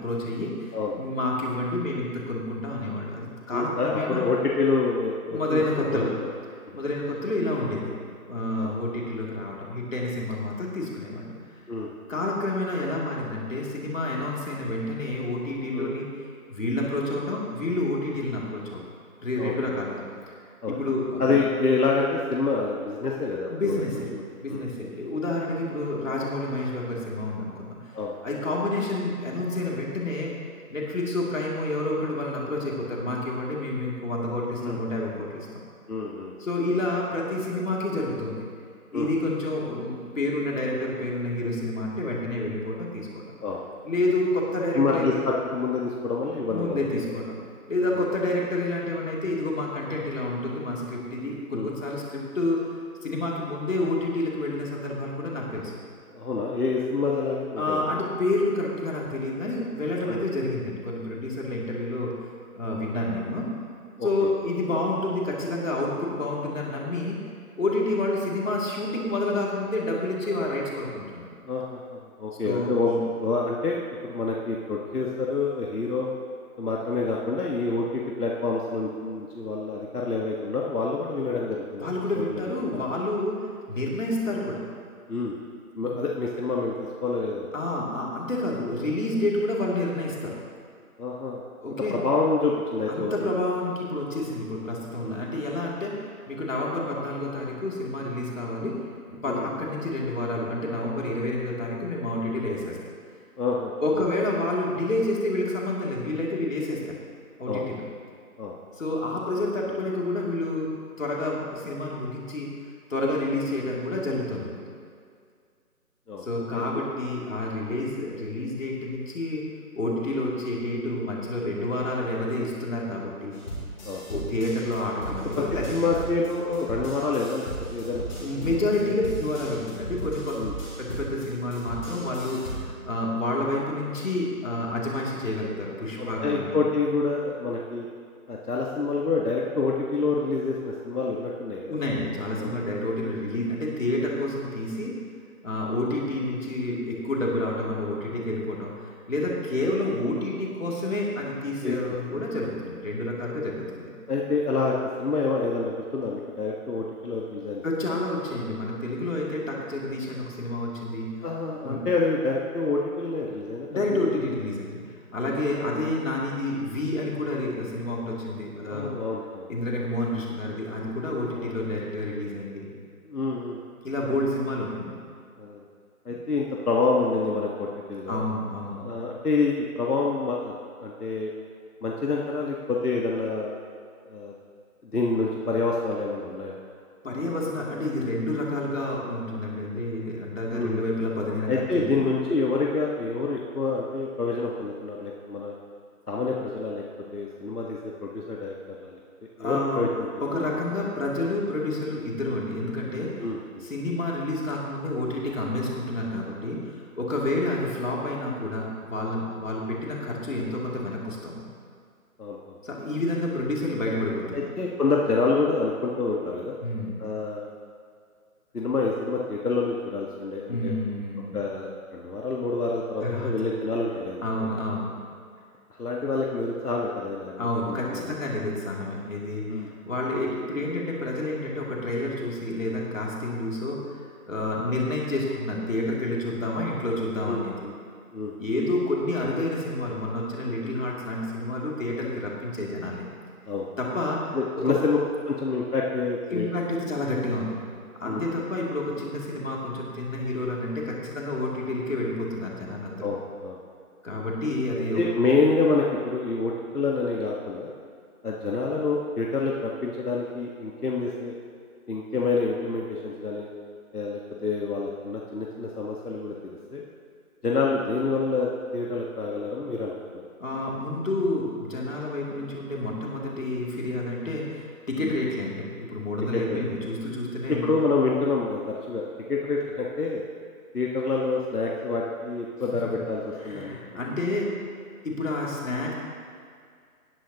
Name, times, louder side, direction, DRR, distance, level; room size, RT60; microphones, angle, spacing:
voice 1, 0.0-4.2 5.2-6.1 6.7-7.9 8.3-11.3 12.1-16.1 16.5-18.8 19.2-20.0 20.7-21.5 23.5-24.1 24.4-30.3 30.7-35.5 36.4-38.5 38.9-43.2 43.8-45.1 46.5-47.4 47.7-52.6 53.0-55.7 57.6-62.1 62.6-63.5 64.0-67.2 67.6-71.3 72.4-73.0 81.8-84.6 85.8-86.0 87.5-90.4 91.6-92.0 92.9-102.8 103.8-107.0 107.4-107.8 108.8-110.7 111.0-112.5 112.9-114.7 116.2-119.4 119.7-123.4 124.1-125.9 128.2-130.4 130.8-136.6 141.7-144.9 145.4-153.9 157.6-161.3 161.6-161.8 163.7-164.8 165.1-168.9 169.5-172.7 173.8-175.0 178.1-178.9 187.0-192.0 199.4-199.9 200.2-203.3 203.6-211.4 212.6-214.5 216.6-217.0 220.5-221.4 223.0-223.3 224.2-224.9 227.4-234.0 234.3-237.5 238.4-243.1 243.8-244.4 244.6-244.8 246.3-247.6 248.0-253.1 254.0-255.0 270.4-277.7 282.8-282.9 283.4-284.7 285.0-285.9, left 2 dB, 60° left, -3 dB, 2.7 m, -29 dB
voice 2, 3.5-6.1 8.6-8.7 11.7-11.9 15.7-15.9 19.4-19.6 20.6-20.8 21.2-24.2 24.5-24.6 27.9-28.2 34.6-34.8 35.9-36.4 38.9-39.1 43.4-43.7 44.7-47.1 47.9-48.0 51.5-51.7 56.1-57.8 60.0-60.2 64.0-64.3 71.4-72.9 73.2-76.1 76.6-81.9 82.1-82.9 85.1-85.4 85.7-86.7 87.0-87.5 88.6-88.7 91.0-91.4 91.9-93.3 95.0-95.2 99.3-99.7 103.4-104.1 107.5-107.6 108.4-108.5 116.1-116.3 123.8-124.0 125.2-128.0 128.4-128.6 130.4-130.5 136.0-137.9 138.3-141.8 142.4-142.5 151.6-151.8 152.1-152.2 153.3-153.4 154.1-157.6 161.2-164.0 168.7-169.5 171.3-171.5 173.1-173.6 175.4-175.6 176.0-178.2 178.8-180.5 180.8-181.3 181.8-183.5 184.1-184.3 184.8-186.5 190.5-190.8 191.5-195.5 196.1-196.8 197.1-199.0 199.4-200.1 203.2-203.7 212.2-212.6 214.3-216.6 217.0-217.4 218.5-220.7 221.3-224.2 225.8-228.2 229.5-229.7 237.2-237.7 238.1-238.3 243.5-243.7 244.3-245.0 245.3-246.5 248.0-248.3 253.0-253.6 254.9-257.7 258.2-261.4 261.9-263.5 263.9-266.4 266.7-266.8 267.4-269.9 275.0-275.1 276.3-276.6 277.6-280.2 280.7-283.8, left 4 dB, 85° left, -2 dB, 1.5 m, -27 dB
sound 1, 123.3-132.8, right 1 dB, 30° left, 2.5 m, -36 dB
18.0 x 7.9 x 2.9 m, 2.1 s
figure-of-eight pair, 175°, 44 cm